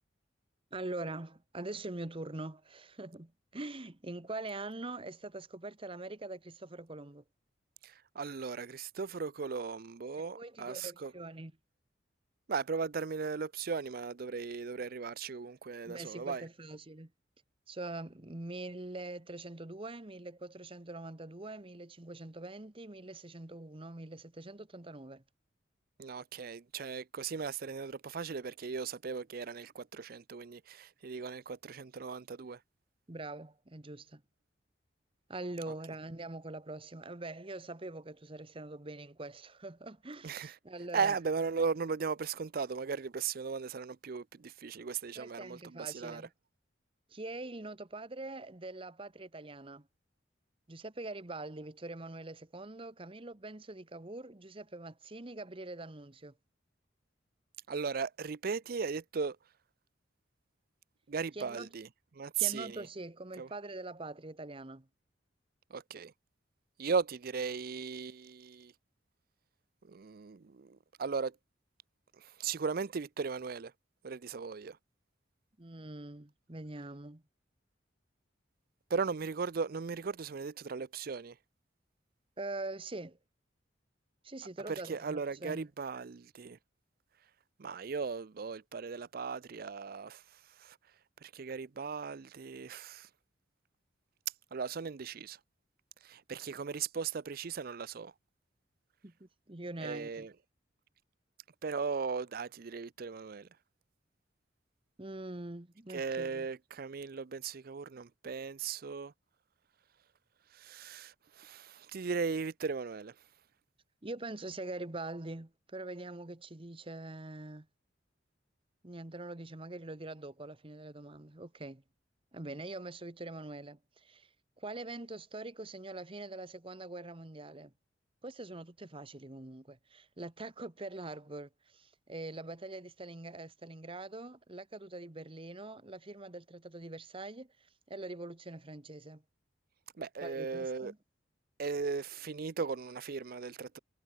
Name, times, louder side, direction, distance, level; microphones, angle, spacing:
voice 1, 0.7-7.2 10.3-11.5 15.8-17.1 17.7-25.2 33.1-34.2 35.3-41.1 45.2-46.3 47.1-49.9 50.7-56.3 61.3-61.7 62.4-64.9 75.6-77.2 82.4-83.2 84.2-85.7 99.0-100.3 105.0-106.5 114.0-117.7 118.8-121.8 122.3-124.3 124.6-127.7 128.2-139.2 140.2-141.0, right 2 dB, 30° right, 1.2 m, -44 dB
voice 2, 7.8-11.1 12.5-16.4 26.0-32.6 40.2-40.6 40.9-46.2 57.7-59.4 61.1-61.9 62.1-62.9 63.4-63.5 65.7-66.1 66.8-68.7 69.8-71.4 72.2-73.7 74.0-74.8 78.9-81.4 84.7-86.6 87.6-90.8 91.2-93.1 94.5-95.4 96.0-98.1 99.8-100.3 101.6-103.5 105.9-109.1 110.5-113.1 140.0-140.9 141.6-143.8, right 5 dB, 50° right, 0.5 m, -37 dB
head